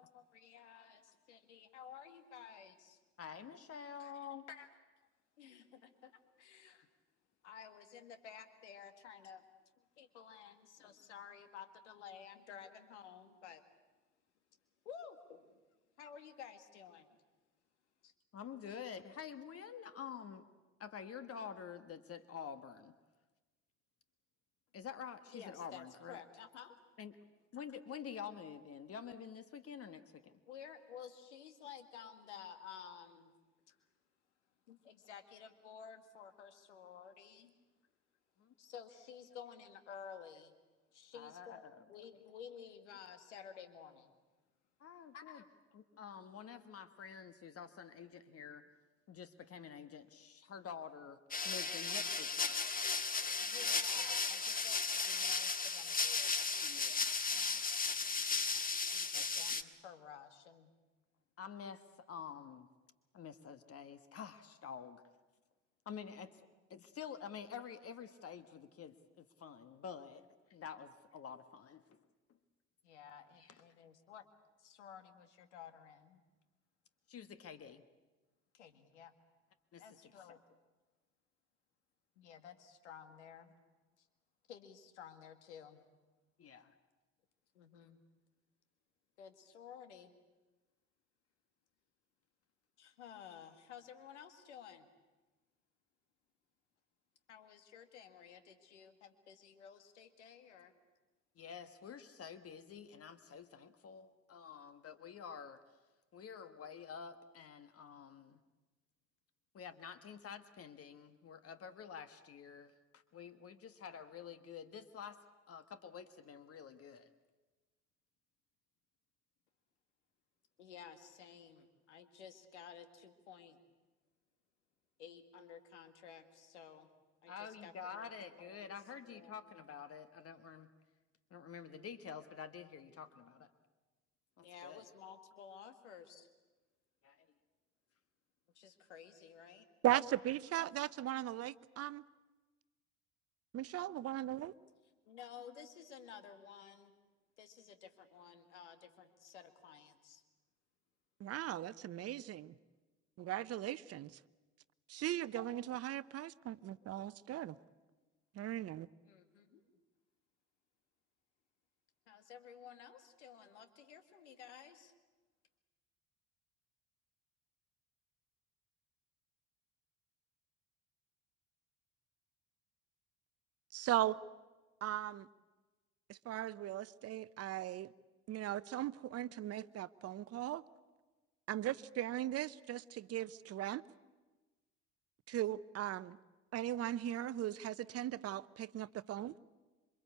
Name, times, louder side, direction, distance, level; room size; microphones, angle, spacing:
voice 1, 0.0-3.0 4.0-4.1 4.5-4.7 5.4-6.9 7.4-9.4 10.0-13.6 14.9-15.6 16.0-17.1 18.0-18.1 25.3-26.8 30.5-33.3 33.7-33.8 34.7-37.5 38.6-40.5 40.9-44.1 45.1-45.5 53.4-56.4 58.4-60.7 72.8-74.3 74.6-76.2 78.5-79.1 79.8-80.4 82.2-83.5 84.0-84.1 84.5-85.8 87.5-88.0 89.2-90.2 92.8-94.9 97.3-100.7 120.6-123.6 125.0-126.9 127.2-128.7 129.0-129.3 134.4-136.3 138.6-139.7 144.2-144.3 145.1-146.9 147.4-150.2 156.7-157.1 159.1-159.6 162.1-164.9, left 8 dB, 80° left, 1.9 m, -54 dB
voice 2, 3.2-4.4 18.3-20.4 20.8-22.9 24.7-26.2 27.0-27.2 27.5-30.3 38.4-38.5 41.1-41.8 44.8-45.4 45.7-48.7 49.1-51.2 51.4-52.5 56.6-57.5 57.8-57.9 59.1-59.3 61.4-62.7 63.1-65.0 65.8-66.3 66.7-70.2 70.5-72.0 73.4-73.6 77.1-77.8 79.7-79.8 80.3-80.4 86.4-86.7 101.4-105.6 106.1-108.4 109.5-115.2 115.5-117.1 127.3-130.7 131.3-133.5 134.4-134.8 137.0-137.3, left 7 dB, 40° left, 1.5 m, -49 dB
sound 1, 51.3-59.6, left 4 dB, 25° left, 1.6 m, -35 dB
voice 3, 139.8-142.0 143.5-144.5 151.2-152.5 153.2-154.2 154.9-157.6 158.3-158.9 173.7-174.2 174.8-175.3 176.1-177.9 178.3-180.6 181.5-183.8 185.3-186.2 186.5-189.3, right 13 dB, 45° right, 0.8 m, -38 dB
27.5 x 24.0 x 8.5 m
hypercardioid pair, 60°, 35 cm